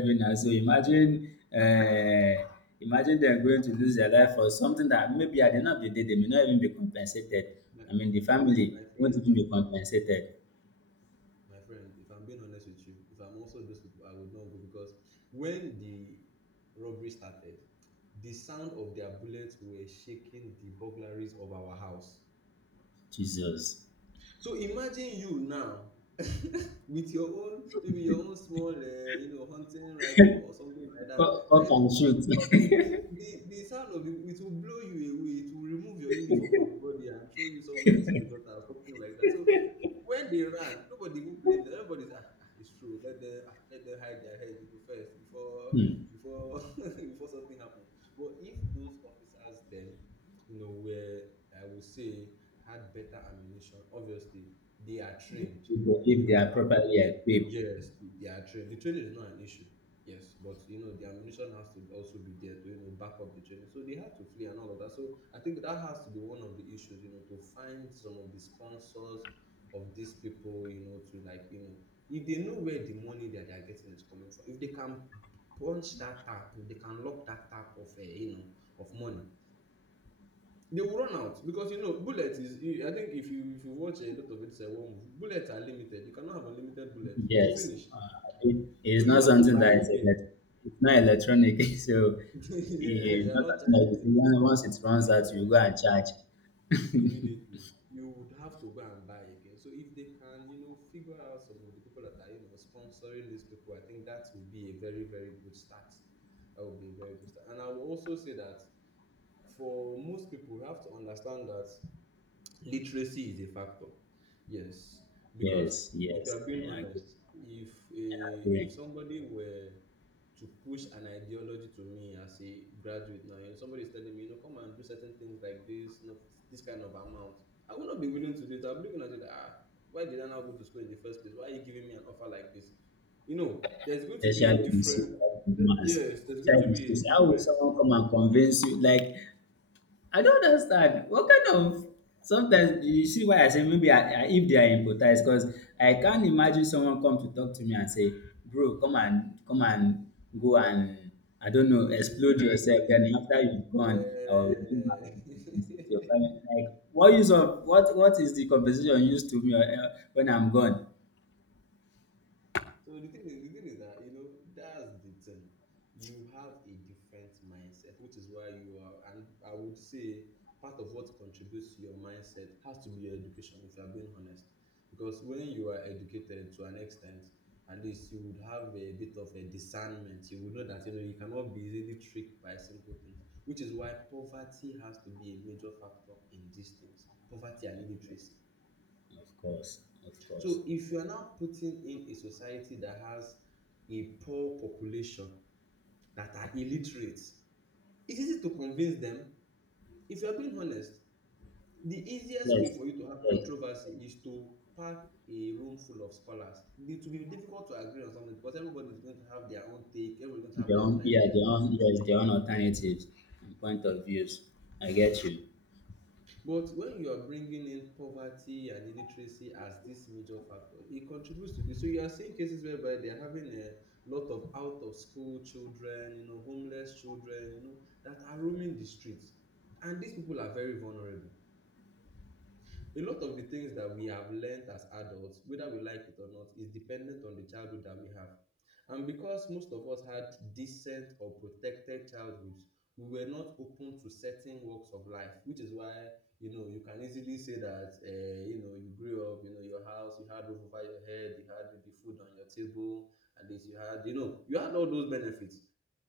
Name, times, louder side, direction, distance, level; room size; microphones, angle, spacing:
voice 1, 0.0-7.5 7.9-8.7 9.0-10.3 23.1-23.7 29.1-29.2 30.0-30.4 31.2-33.1 36.1-36.7 37.4-37.5 37.8-38.2 39.2-39.7 41.5-41.6 45.7-46.0 55.7-57.4 87.2-87.6 88.2-90.1 90.8-92.2 92.8-96.1 96.7-97.3 115.4-116.2 118.2-118.7 134.2-135.9 136.5-139.3 140.1-141.9 142.3-148.1 148.5-150.0 150.3-151.0 151.4-155.0 155.5-160.8 189.4-189.8 190.3-190.4 202.5-202.7 203.2-203.4 210.7-213.0 213.6-214.4 214.8-215.4 219.0-219.1, left 3 dB, 60° left, 0.8 m, -24 dB
voice 2, 8.3-9.2 11.5-16.2 16.7-17.6 18.1-22.2 24.2-25.9 26.2-31.3 31.5-32.0 32.8-39.5 40.0-45.7 46.2-50.0 50.5-51.2 51.5-52.3 52.7-54.5 54.8-55.6 56.1-57.1 57.4-59.6 60.1-69.2 69.7-71.8 72.1-75.2 75.6-78.5 78.8-79.2 80.7-87.8 88.9-90.1 92.3-94.1 94.9-95.5 97.0-106.0 106.6-108.6 109.6-111.9 112.6-113.9 114.2-115.1 115.3-115.8 116.1-119.8 120.4-126.1 126.5-127.3 127.7-129.5 129.9-132.7 133.3-133.6 133.9-135.1 135.6-137.5 151.6-153.0 153.8-156.1 162.9-165.5 165.9-170.2 170.6-174.3 175.0-177.2 177.7-183.1 183.5-186.9 187.3-188.3 190.2-193.3 193.9-195.3 196.2-197.3 198.1-199.3 200.1-200.9 201.8-205.0 205.3-211.3 216.3-223.8 224.1-227.8 228.0-229.3 229.8-231.3 232.6-238.3 238.7-242.6 243.0-246.1 246.4-253.0 253.4-255.6, right 1 dB, 35° right, 3.1 m, -42 dB
19.5 x 19.0 x 3.3 m
head